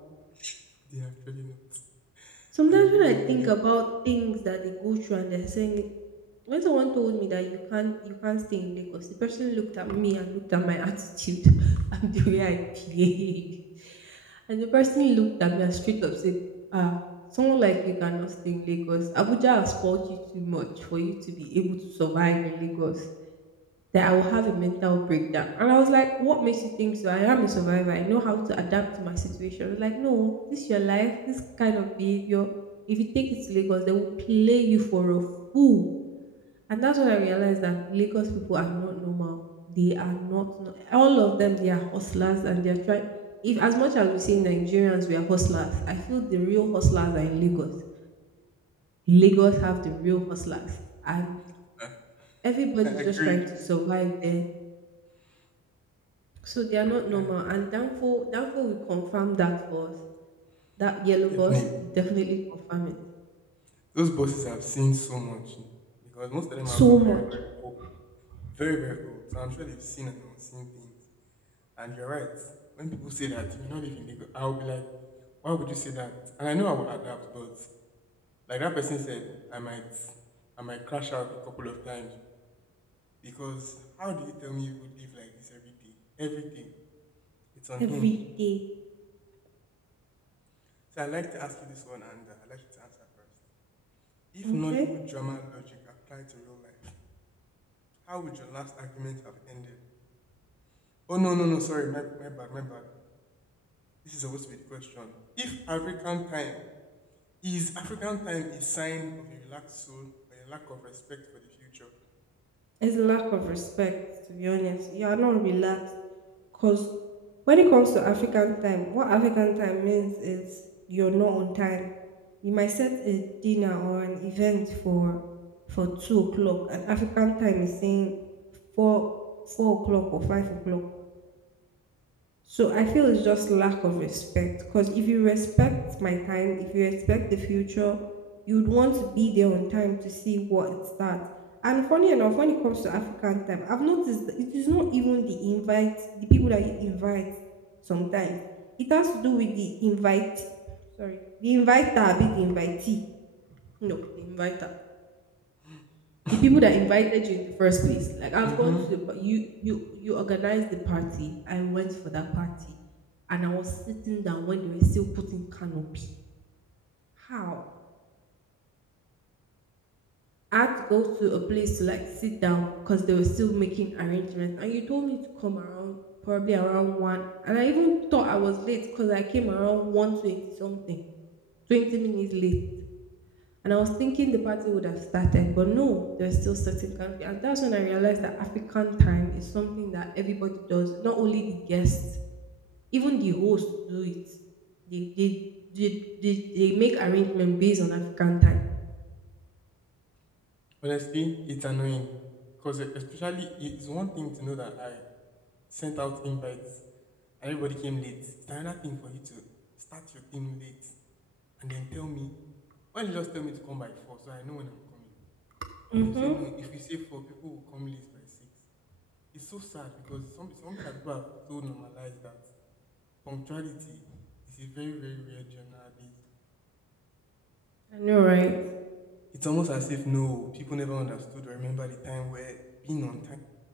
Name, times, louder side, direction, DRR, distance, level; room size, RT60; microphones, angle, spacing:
voice 1, 0.9-1.6 2.2-3.5 51.8-51.9 52.2-52.3 52.8-53.4 57.1-57.3 61.3-61.8 63.9-65.7 66.0-67.7 68.6-70.9 71.8-72.3 72.8-74.9 75.4-76.1 76.4-77.5 78.5-80.1 80.6-81.3 81.6-82.1 83.2-85.9 86.2-86.7 87.6-88.1 91.0-92.9 94.3-96.9 98.1-99.2 99.5-99.8 101.1-102.8 104.0-106.6 107.4-111.2 111.6-111.9 155.6-155.8 156.2-156.5 158.4-158.9 200.8-202.1 202.6-205.0 205.7-206.6 207.4-208.1 208.5-209.4 209.9-210.0 210.3-210.7 211.6-212.3 212.9-215.1 216.0-218.2 219.3-221.2 221.5-222.4 223.3-224.2 224.6-226.1 229.4-232.6 232.8-233.4, left 1 dB, 5° left, 2 dB, 0.9 m, -34 dB
voice 2, 2.5-5.8 6.5-13.5 13.8-16.3 16.7-17.0 17.3-23.1 23.9-32.5 32.9-35.2 35.5-35.8 36.7-39.4 39.7-43.0 43.4-47.7 49.1-50.8 51.0-51.4 52.4-53.4 53.7-54.4 56.5-59.9 60.8-61.5 62.0-62.9 66.7-67.2 87.8-88.6 94.4-94.9 112.8-113.9 114.3-115.8 116.6-116.9 117.5-120.4 120.9-121.9 122.4-125.2 125.7-128.1 128.8-129.0 129.6-130.8 132.5-135.7 136.0-138.0 138.5-141.2 141.6-145.9 146.2-147.2 147.9-148.4 148.9-150.4 151.0-153.0 153.8-154.7 156.4-162.5 163.3-163.7 164.1-165.1 165.3-166.1 167.2-167.6 170.5-176.0 176.2-181.0 181.7-182.6 183.6-192.0 192.9-194.1 194.9-195.4 195.7-198.6 215.9-216.4 220.8-220.9 227.9-228.5, right 5 dB, 35° right, 6 dB, 0.5 m, -24 dB
13.0 x 6.9 x 4.0 m, 1.4 s
wide cardioid pair, 170°, 34 cm